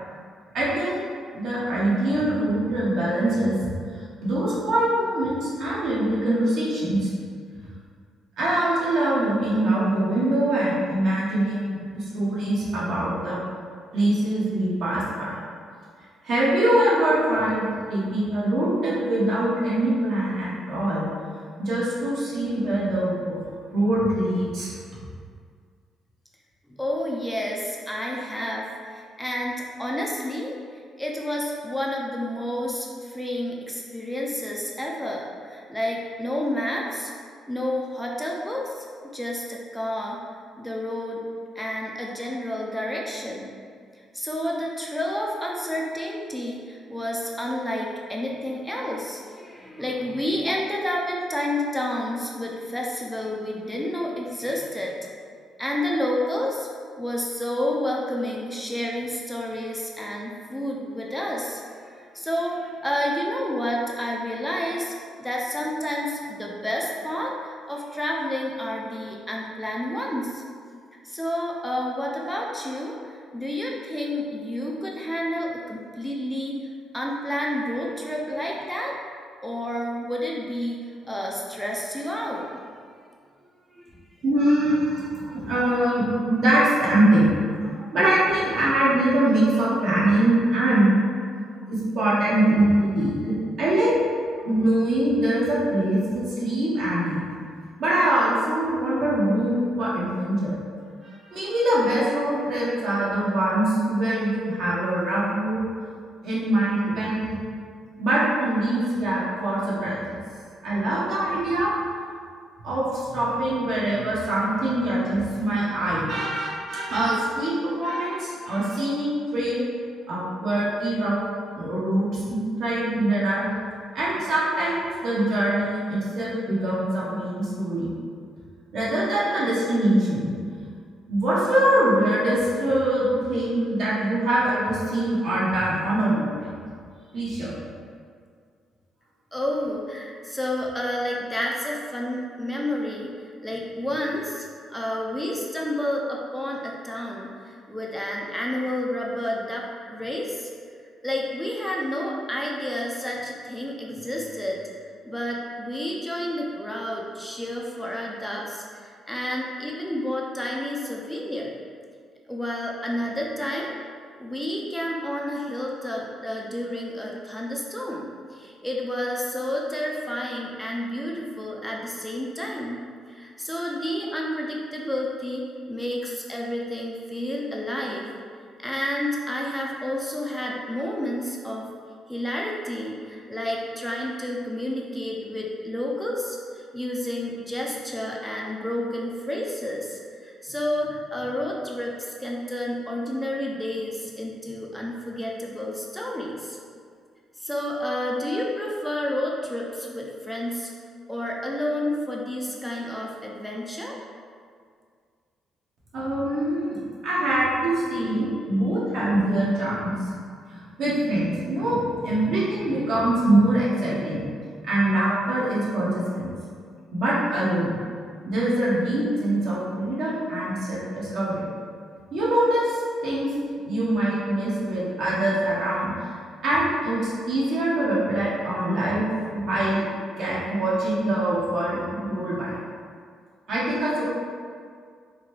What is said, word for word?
I think the ideal road trip balances those quiet moments and lengthy conversations. I also love looking out the window and imagining stories about the places we pass by. Have you ever tried taking a road trip without any plan at all, just to see where the road leads? Oh, yes, I have. And honestly, it was one of the most freeing experiences ever. Like, no maps, no hotel books, just a car, the road, and a general direction. So the thrill of uncertainty was unlike anything else. Like we ended up in tiny towns with festival we didn't know existed. And the locals were so welcoming, sharing stories and food with us. So, uh, you know what? I realized that sometimes the best part of traveling are the unplanned ones. So, uh, what about you? Do you think you could handle a completely unplanned road trip like that? Or would it be uh, stress you out? Hmm, uh, that's tempting. But I think I'd need a mix of planning and spontaneity. I like knowing there's a place to sleep and eat. But I also want a room for adventure. Maybe the best road trips are the ones where you have a rough route in mind when but leaves gap for surprises. I love the idea of stopping wherever something catches my eye. A street performance, a scenic trail, a quirky route, route side dinner, and sometimes the journey itself becomes a main story rather than the destination. What's your weirdest uh, thing that you have ever seen or done on a road trip? Please share. Oh, so uh, like that's a fun memory. Like once uh, we stumbled upon a town with an annual rubber duck race. Like we had no idea such a thing existed, but we joined the crowd, cheered for our ducks, and even bought tiny souvenir. While another time, we camped on a hilltop uh, during a thunderstorm. It was so terrifying and beautiful at the same time. So the unpredictability makes everything feel alive. And I have also had moments of hilarity, like trying to communicate with locals using gesture and broken phrases. So, uh, road trips can turn ordinary days into unforgettable stories. So, uh, do you prefer road trips with friends or alone for this kind of adventure? Um, I had to say both have their charms. With friends, you know, everything becomes more exciting and laughter is contagious. But alone, there is a deep sense of freedom and self discovery. You notice things you might miss with others around, and it's easier to reflect on life while ca- watching the world roll by. I think a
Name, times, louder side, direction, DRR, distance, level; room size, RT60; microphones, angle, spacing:
voice 1, 0.5-1.1 1.3-3.6 4.2-7.1 8.4-13.4 13.9-15.3 16.2-21.1 21.6-23.4 23.7-24.7 84.2-87.3 87.6-90.9 91.7-93.9 94.4-97.2 97.8-100.6 101.0-105.6 106.2-107.4 108.0-110.2 110.6-111.7 112.6-119.6 120.1-121.2 121.6-123.5 123.9-127.9 128.7-130.3 131.1-136.5 137.1-137.5 205.9-209.9 210.5-214.3 214.6-216.3 216.9-217.7 218.3-221.4 222.1-223.3 223.6-225.9 226.4-229.0 229.3-229.9 230.2-232.5 233.5-234.0, right 1 dB, 70° right, -7 dB, 1.0 m, -23 dB
voice 2, 26.7-30.5 31.0-37.1 37.5-38.8 39.1-40.2 40.6-41.2 41.6-43.5 44.1-54.9 55.6-56.7 57.0-70.4 71.0-76.7 76.9-79.0 79.4-82.5 83.6-83.9 139.3-150.5 151.0-154.6 155.0-161.5 162.3-163.7 164.2-172.8 173.1-178.1 178.6-181.7 182.1-196.6 197.4-200.7 201.1-204.0, left 1 dB, 5° left, -2 dB, 0.4 m, -30 dB
3.8 x 2.1 x 3.0 m, 2.1 s
cardioid pair, 90°, 0 cm